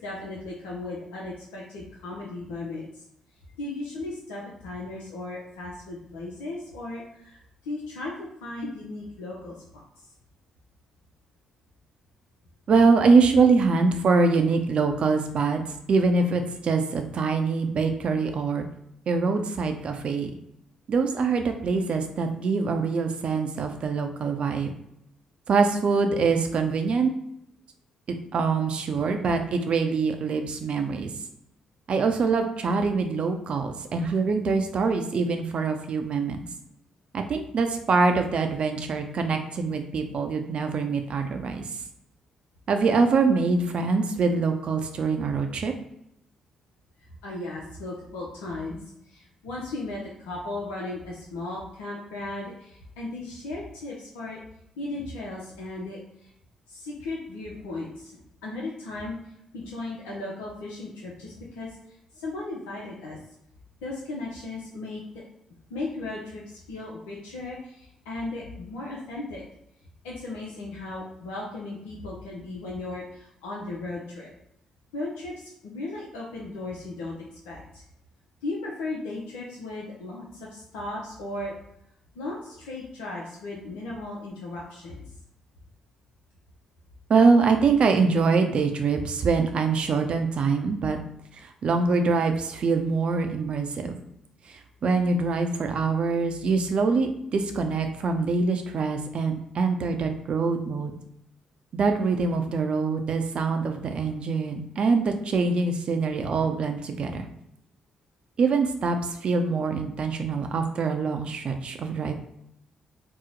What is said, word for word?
definitely come with unexpected comedy moments. Do you usually stop at diners or fast food places, or do you try to find unique local spots? Well, I usually hunt for unique local spots, even if it's just a tiny bakery or a roadside cafe. Those are the places that give a real sense of the local vibe. Fast food is convenient, it, um, sure, but it really leaves memories. I also love chatting with locals and hearing their stories even for a few moments. I think that's part of the adventure, connecting with people you'd never meet otherwise. Have you ever made friends with locals during a road trip? Ah, yes, multiple times. Once we met a couple running a small campground, and they shared tips for hidden trails and secret viewpoints. Another time, we joined a local fishing trip just because someone invited us. Those connections make the, make road trips feel richer and more authentic. It's amazing how welcoming people can be when you're on the road trip. Road trips really open doors you don't expect. Do you prefer day trips with lots of stops or long straight drives with minimal interruptions? Well, I think I enjoy day trips when I'm short on time, but longer drives feel more immersive. When you drive for hours, you slowly disconnect from daily stress and enter that road mode. That rhythm of the road, the sound of the engine, and the changing scenery all blend together. Even stops feel more intentional after a long stretch of drive.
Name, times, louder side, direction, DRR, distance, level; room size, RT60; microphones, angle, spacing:
voice 1, 0.0-3.0 3.6-9.6 10.0-10.1 47.2-54.4 54.8-56.3 56.7-59.2 59.5-63.2 63.8-65.0 65.7-69.4 70.0-74.3 74.9-77.2 77.4-77.8 78.4-81.5 82.2-85.0, left 2 dB, 85° left, -3 dB, 0.5 m, -36 dB
voice 2, 12.7-15.6 15.9-18.6 19.1-20.4 20.9-24.7 25.5-27.1 28.1-31.1 31.9-36.4 37.1-41.6 42.7-45.7 87.1-91.0 91.3-94.0 94.5-101.0 101.7-107.3 108.4-112.1, right 4 dB, 60° right, 6 dB, 0.5 m, -24 dB
2.9 x 2.0 x 3.8 m, 0.77 s
hypercardioid pair, 45°, 2 cm